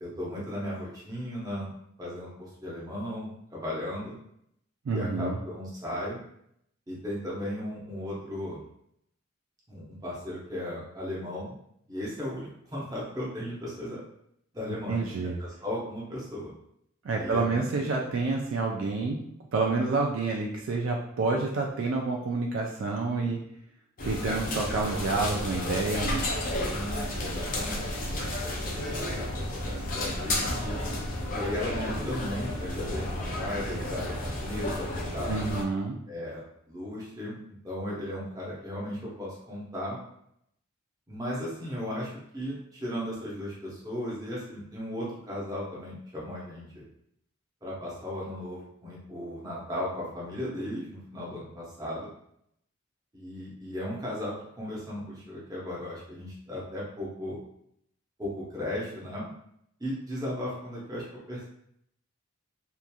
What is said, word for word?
Eu estou muito na minha rotina, fazendo curso de alemão, trabalhando, e acabo Uhum. que eu não saio. E tem também um um outro um um parceiro que é alemão, e esse é o único contato que eu tenho de pessoas da da Alemanha, Entendi. é só uma pessoa. É, E pelo menos você já tem, assim, alguém pelo menos alguém ali que você já pode estar tendo alguma comunicação e tentando trocar um diálogo, uma ideia. Exatamente, exatamente. E aí ela me ajuda muito, eu já dei demais, ele sabe escrita, sabe, Uhum. eh, lustre, então ele é um cara que realmente eu posso contar. Mas assim, eu acho que tirando essas duas pessoas e assim, tem um outro casal também que chamou a gente para passar o ano novo com o Natal com a família deles no final do ano passado. E e é um casal que conversando contigo aqui agora, eu acho que a gente tá até pouco pouco creche, né. E desabafando aqui, eu acho que eu perce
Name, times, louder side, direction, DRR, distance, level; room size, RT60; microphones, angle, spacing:
voice 1, 0.0-1.7 2.0-4.1 4.9-6.2 6.9-8.6 9.7-11.5 11.9-14.0 14.5-16.5 17.2-17.9 26.7-30.8 31.3-35.3 36.1-37.4 37.6-40.0 41.1-46.8 47.6-52.1 53.1-57.4 58.2-59.3 59.8-61.4, left 1 dB, 15° right, -6 dB, 0.7 m, -36 dB
voice 2, 4.9-5.4 14.9-15.4 17.0-19.2 19.5-23.4 24.0-26.2 35.3-36.0, right 3 dB, 65° right, 0 dB, 0.3 m, -28 dB
sound 1, 24.0-35.6, left 1 dB, 40° left, 0.5 m, -32 dB
2.8 x 2.4 x 2.2 m, 0.73 s
head